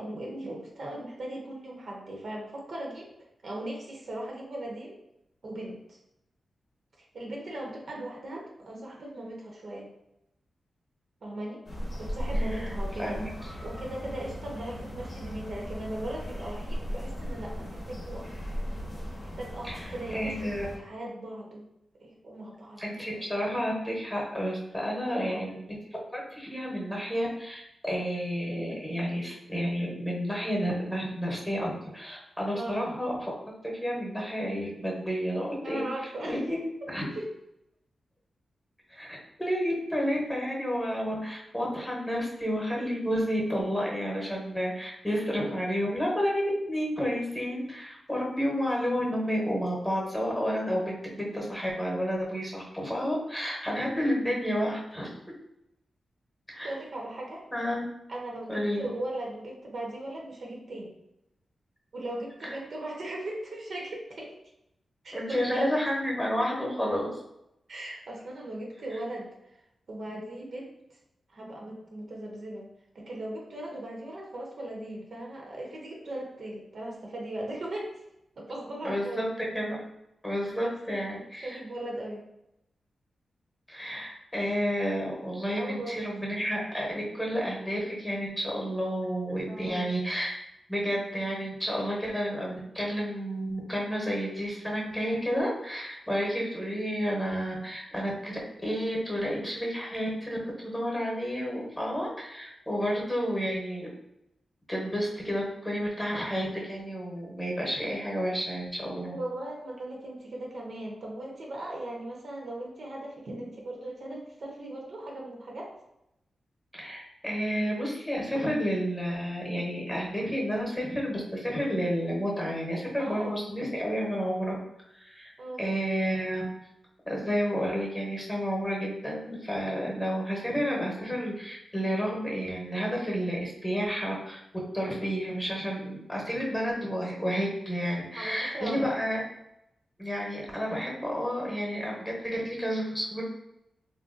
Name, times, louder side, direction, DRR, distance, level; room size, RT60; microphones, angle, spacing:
voice 1, 0.0-3.1 3.4-5.0 5.4-6.0 7.0-9.9 11.2-11.6 12.0-13.2 13.6-18.3 19.2-21.7 22.0-23.2 25.0-25.5 32.5-32.8 35.6-36.4 37.1-37.3 56.6-57.4 58.1-61.0 61.9-64.4 65.0-65.8 67.7-69.6 69.9-71.0 71.3-72.7 72.9-78.0 78.4-79.3 80.6-82.2 85.6-86.0 89.4-89.9 109.1-115.7 123.0-123.3 125.4-125.6 138.2-138.9, right 1 dB, 60° right, -2 dB, 0.8 m, -38 dB
sound 1, 11.7-20.8, equal, 40° left, 0.7 m, -36 dB
voice 2, 13.0-13.3 19.6-20.7 22.8-25.8 26.1-33.1 33.6-35.8 36.2-36.6 36.9-37.1 38.9-55.2 56.5-56.7 57.5-57.8 58.5-58.9 65.1-67.1 78.8-79.2 79.5-79.8 80.2-81.6 83.7-90.3 90.7-100.4 100.6-103.9 104.7-109.2 116.7-124.6 124.9-125.3 125.6-126.4 127.1-134.4 134.7-139.2 140.0-143.2, equal, 10° left, -3 dB, 0.9 m, -31 dB
3.3 x 2.6 x 2.5 m, 0.84 s
wide cardioid pair, 90°, 0 cm